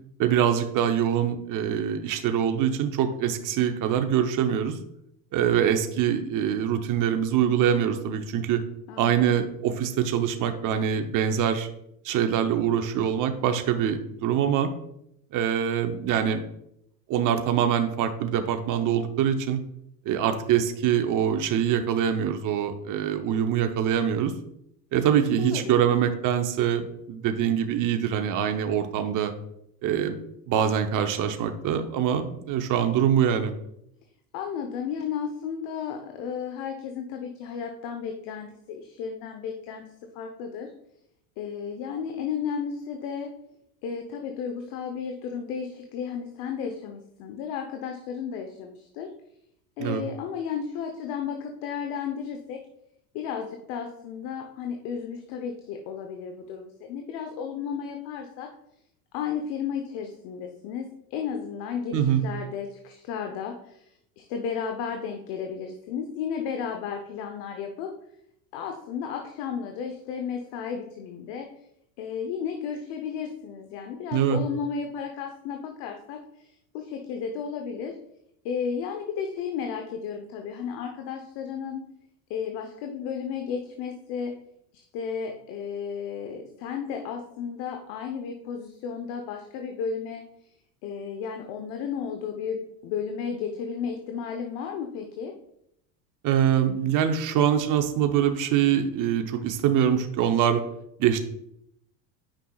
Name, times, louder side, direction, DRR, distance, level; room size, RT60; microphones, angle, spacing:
voice 1, 0.2-4.7 5.3-8.6 9.0-11.7 12.0-14.7 15.3-16.4 17.1-19.6 20.0-24.3 24.9-29.3 29.8-30.2 30.5-33.5 49.8-50.0 61.9-62.2 74.1-74.4 96.2-100.6 101.0-101.2, right 9 dB, 40° right, 7 dB, 0.9 m, -24 dB
voice 2, 8.9-9.2 25.4-25.9 34.3-39.8 40.1-40.7 41.4-43.3 43.8-49.1 49.8-52.6 53.1-58.5 59.1-63.9 64.2-67.9 68.5-71.5 72.0-77.9 78.4-81.8 82.3-84.3 84.7-90.2 90.8-95.3, left 7 dB, 60° left, 4 dB, 1.0 m, -33 dB
9.0 x 5.6 x 2.4 m, 0.76 s
supercardioid pair, 100°, 46 cm